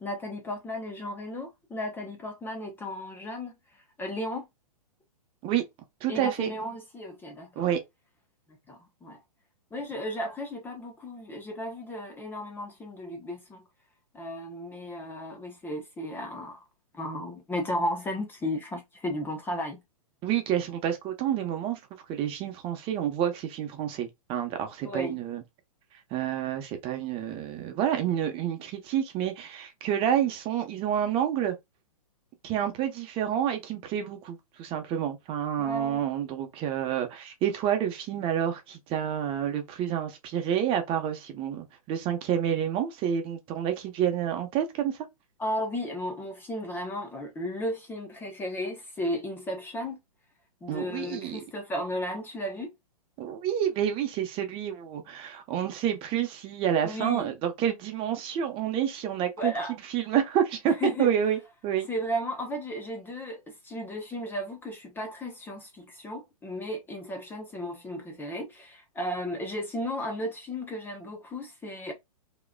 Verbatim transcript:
Nathalie Portman et Jean Reno. Nathalie Portman étant jeune. Euh, Léon. Oui, tout et à fait. Léon aussi, ok, d'accord. Oui. D'accord, ouais. Oui, je, je, après, j'ai pas beaucoup, j'ai pas vu de, énormément de films de Luc Besson, euh, mais euh, oui, c'est, c'est un, un metteur en scène qui, enfin, qui fait du bon travail. Oui, parce qu'autant des moments, je trouve que les films français, on voit que c'est films français. Enfin, alors, c'est oui. pas une. Euh, c'est pas une, euh, voilà, une, une critique, mais que là, ils, sont, ils ont un angle qui est un peu différent et qui me plaît beaucoup, tout simplement. Enfin, ouais. donc, euh, et toi, le film alors qui t'a le plus inspiré, à part aussi bon, le cinquième élément, c'est t'en as qui te viennent en tête comme ça? Oh oui, mon, mon film vraiment, le film préféré, c'est Inception de oui. Christopher Nolan. Tu l'as vu? Oui, mais oui, c'est celui où on ne sait plus si à la oui. fin, dans quelle dimension on est, si on a compris voilà. le film. oui, oui, oui. C'est vraiment, en fait, j'ai, j'ai deux styles de films. J'avoue que je suis pas très science-fiction, mais Inception, c'est mon film préféré. Euh, j'ai sinon un autre film que j'aime beaucoup, c'est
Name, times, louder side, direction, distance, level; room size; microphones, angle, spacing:
voice 1, 0.0-4.5 6.1-7.7 8.7-9.2 9.7-13.6 14.1-16.6 16.9-19.8 24.8-25.2 35.6-36.0 45.4-50.0 50.6-52.7 56.8-57.3 59.4-59.8 60.7-61.1 61.9-71.9, equal, 10° left, 0.8 m, -34 dB
voice 2, 6.0-6.5 7.6-7.8 20.2-21.8 22.1-25.4 26.1-31.6 32.4-45.0 50.7-51.4 53.2-59.5 59.9-60.7 61.0-61.9, right 9 dB, 30° right, 0.9 m, -29 dB
4.7 x 3.0 x 2.2 m
hypercardioid pair, 135°, 19 cm